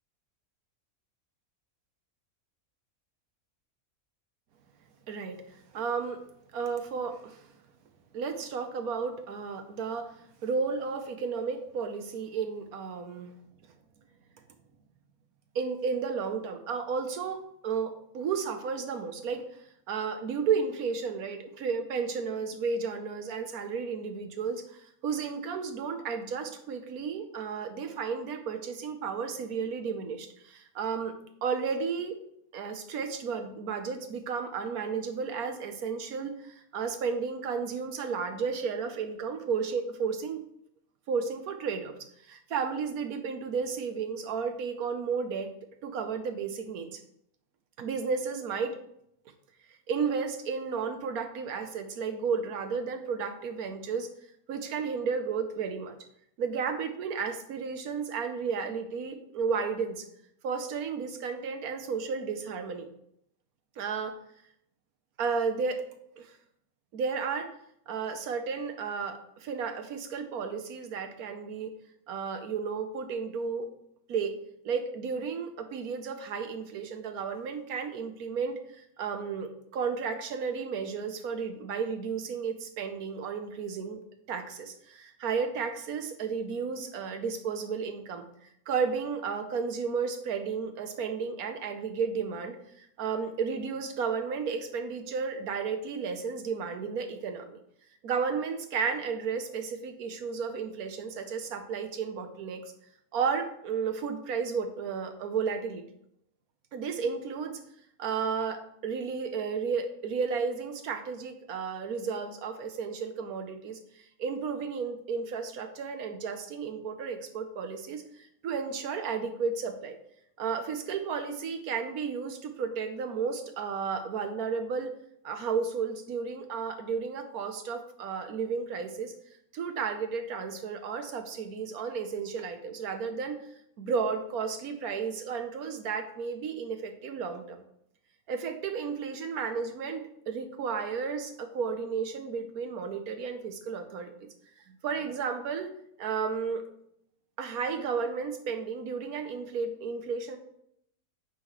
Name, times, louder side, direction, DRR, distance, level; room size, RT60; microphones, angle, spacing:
voice 1, 5.1-6.2 6.5-7.5 8.1-13.3 15.5-19.4 19.9-31.1 31.4-32.2 32.5-40.4 41.1-41.9 42.2-45.5 45.8-47.0 47.8-48.8 49.9-54.1 54.5-56.0 56.4-60.1 60.4-62.9 63.8-64.2 65.2-65.8 66.2-66.4 66.9-67.5 67.9-71.7 72.1-73.7 74.1-74.3 74.6-84.0 84.3-88.3 88.7-97.6 98.0-102.7 103.1-105.8 106.7-107.6 108.0-113.8 114.2-120.0 120.4-124.9 125.2-129.1 129.5-137.6 138.3-144.1 144.7-145.7 146.0-146.6 147.4-150.4, right 5 dB, 90° right, 7 dB, 1.4 m, -33 dB
9.0 x 5.8 x 3.1 m, 0.73 s
omnidirectional pair, 1.5 m